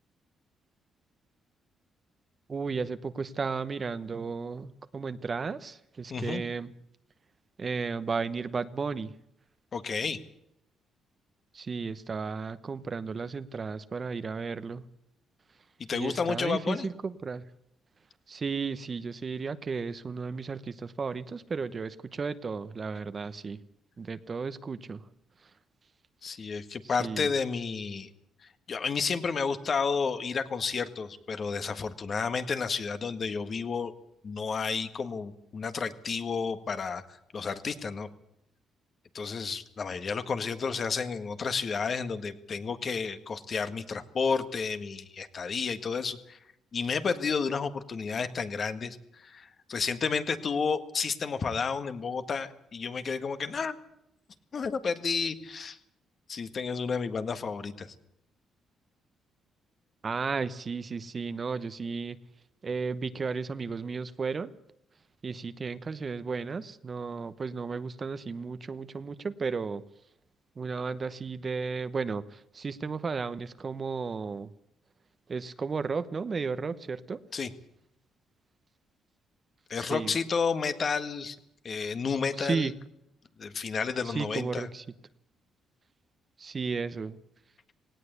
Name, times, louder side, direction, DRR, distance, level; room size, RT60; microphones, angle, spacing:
voice 1, 2.5-6.7 7.6-9.1 11.5-14.8 15.9-17.4 18.3-23.6 24.0-25.0 27.0-27.3 60.0-62.2 62.6-64.5 65.2-69.8 70.6-74.5 75.3-77.2 79.7-80.1 82.4-82.7 84.0-84.8 86.4-87.2, right 5 dB, 40° right, 13 dB, 1.0 m, -34 dB
voice 2, 6.1-6.4 9.7-10.2 15.8-16.9 26.2-28.1 28.4-33.9 34.2-38.1 39.1-46.4 46.7-53.8 54.5-55.8 56.3-57.9 77.3-77.5 79.7-81.4 81.6-82.7 83.4-84.7, left 5 dB, 45° left, 10 dB, 1.7 m, -31 dB
18.0 x 17.5 x 8.2 m, 0.80 s
cardioid pair, 90°, 0 cm